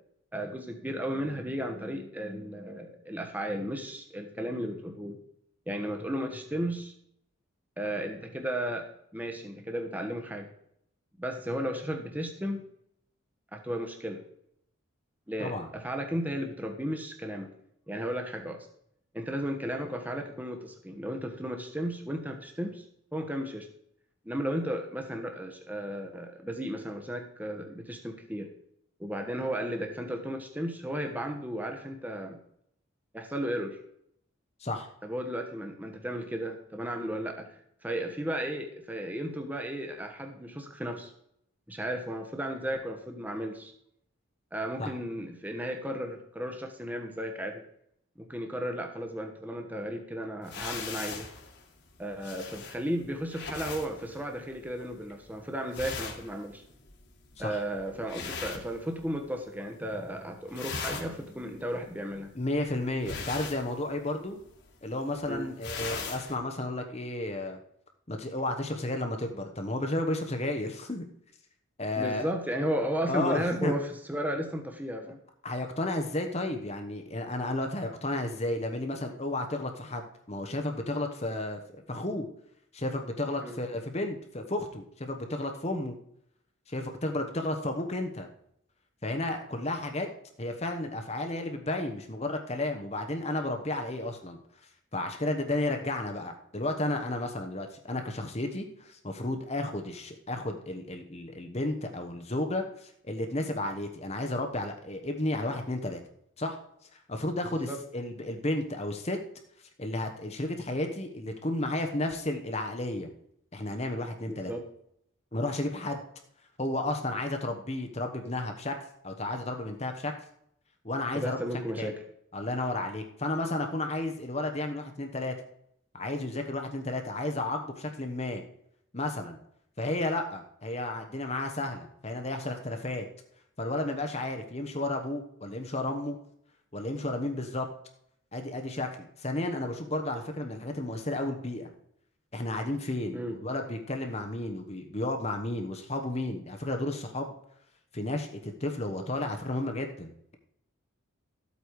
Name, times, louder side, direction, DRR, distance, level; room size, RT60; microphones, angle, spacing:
voice 1, 0.3-5.2 5.7-6.9 7.8-10.5 11.2-12.6 13.5-14.2 15.3-17.5 17.9-18.7 19.1-22.8 23.1-23.7 24.2-28.5 29.0-32.4 33.1-33.8 35.0-41.1 41.7-43.7 44.5-47.6 48.2-51.3 52.0-56.6 57.4-62.3 65.3-65.5 72.0-75.2 83.4-83.6 107.5-107.8 114.3-114.7 121.1-122.0 143.1-143.4, equal, 10° right, 4 dB, 1.2 m, -34 dB
sound 1, 50.4-59.4 59.7-60.1 60.4-66.4, left 4 dB, 55° left, 2.0 m, -41 dB
voice 2, 62.3-64.4 64.8-67.6 68.1-71.0 71.8-72.3 73.1-73.8 75.4-82.3 82.7-86.0 86.7-88.3 89.0-90.1 90.4-94.4 94.9-106.0 106.4-106.6 106.9-109.2 109.8-113.1 113.5-114.5 115.3-116.0 116.6-118.8 119.0-120.1 120.8-121.4 121.8-121.9 122.3-125.4 125.9-128.4 128.9-129.4 129.8-133.0 133.6-136.2 136.7-137.7 138.3-141.7 142.3-147.3 147.9-150.3, left 2 dB, 30° left, 5 dB, 1.1 m, -32 dB
13.5 x 8.4 x 4.7 m, 0.72 s
head